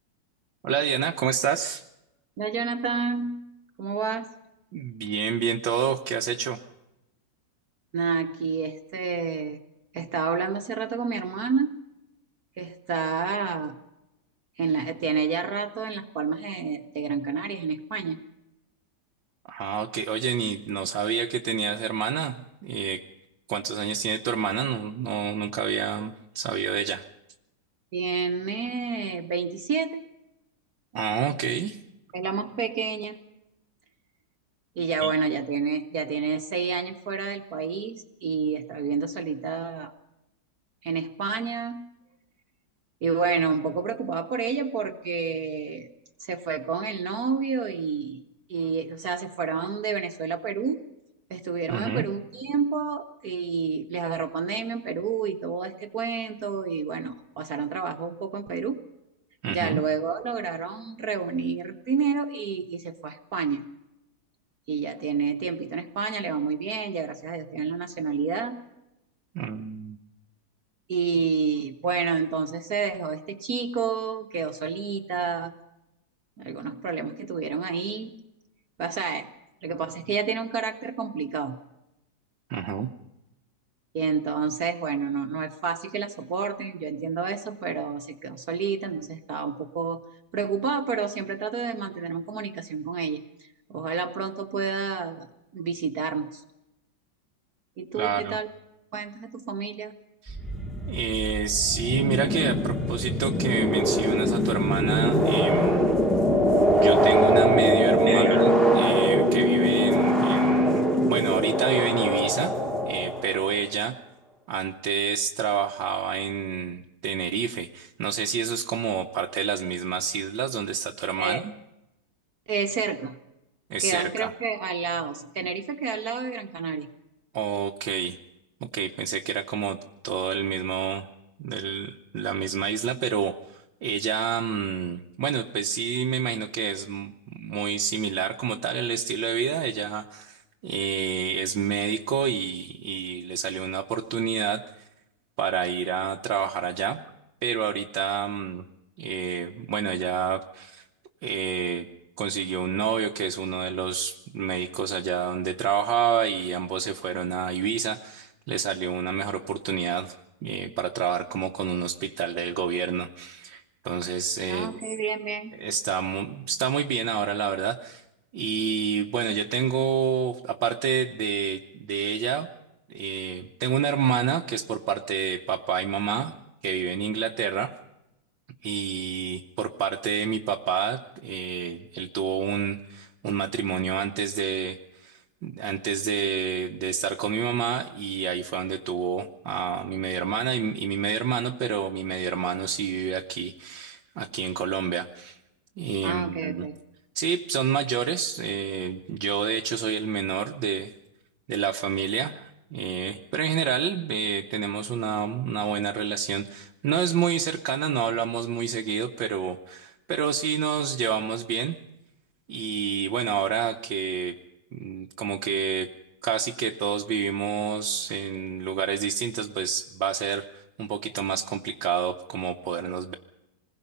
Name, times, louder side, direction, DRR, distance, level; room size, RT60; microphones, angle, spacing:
voice 1, 0.6-1.8 4.7-6.6 19.5-23.0 23.5-27.0 30.9-31.8 35.0-35.1 51.7-52.0 59.4-59.8 69.3-70.0 82.5-82.9 98.0-98.4 100.2-100.4 100.9-105.9 106.7-112.5 112.8-113.9 114.5-121.5 123.7-124.3 127.3-128.2 128.7-129.8 130.0-131.1 131.4-140.4 140.6-144.6 145.4-147.0 147.4-148.6 149.0-150.8 151.2-151.9 152.2-160.2 160.4-164.8 165.6-168.0 168.3-171.6 171.9-172.5 172.9-176.3 176.6-177.7 178.6-195.4 195.8-196.7 197.1-200.9 201.5-211.8 212.5-214.3 214.7-215.9 216.2-223.1, right 8 dB, 80° right, 2 dB, 1.7 m, -28 dB
voice 2, 2.4-3.4 3.8-4.3 7.9-9.6 9.9-11.8 12.6-13.8 14.6-18.2 27.9-30.0 32.1-33.2 34.8-39.9 40.8-41.9 43.0-45.9 46.2-48.2 48.5-50.8 51.3-58.8 59.5-63.7 64.7-68.6 70.9-75.5 76.4-78.2 78.8-79.3 79.6-81.6 83.9-90.0 90.3-95.3 95.5-96.4 97.8-98.5 98.9-99.9 108.1-108.5 121.2-121.4 122.5-123.2 123.8-126.9 164.5-165.7 196.0-196.8, right 5 dB, 55° right, 6 dB, 1.5 m, -29 dB
sound 1, 100.3-113.7, equal, ahead, 1.5 m, -22 dB
26.5 x 21.0 x 5.6 m, 0.90 s
omnidirectional pair, 2.0 m